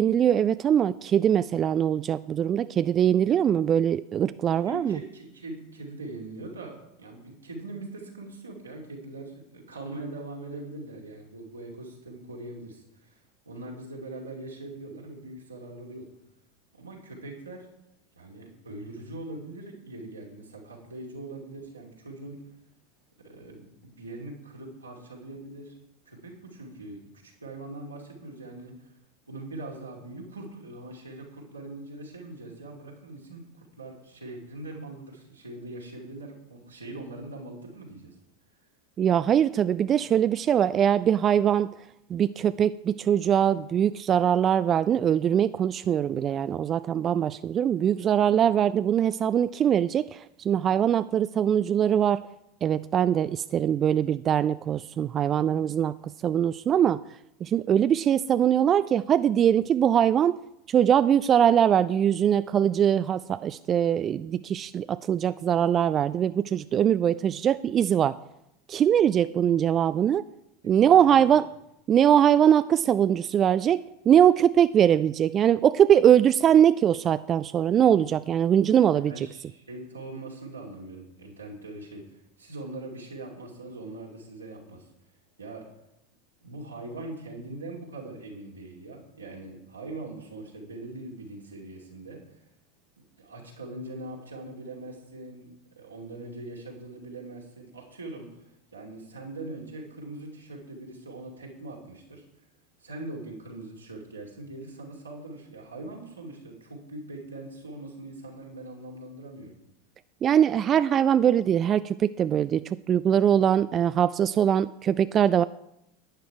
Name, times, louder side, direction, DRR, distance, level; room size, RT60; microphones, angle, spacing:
voice 1, 0.0-5.0 39.0-41.7 42.1-52.2 52.6-55.9 56.2-57.0 57.4-60.3 60.7-68.2 68.7-70.2 70.6-71.5 71.9-79.3 110.2-115.4, right 9 dB, 35° right, 15 dB, 0.3 m, -22 dB
voice 2, 4.5-13.2 13.5-16.1 16.7-17.7 18.2-22.5 23.2-25.8 26.1-28.9 29.3-38.1 70.6-71.2 79.1-84.9 85.4-85.7 86.4-92.4 93.2-102.2 102.8-109.5, right 2 dB, 85° right, -1 dB, 2.7 m, -41 dB
11.0 x 9.4 x 4.7 m, 0.82 s
figure-of-eight pair, 85°, 0 cm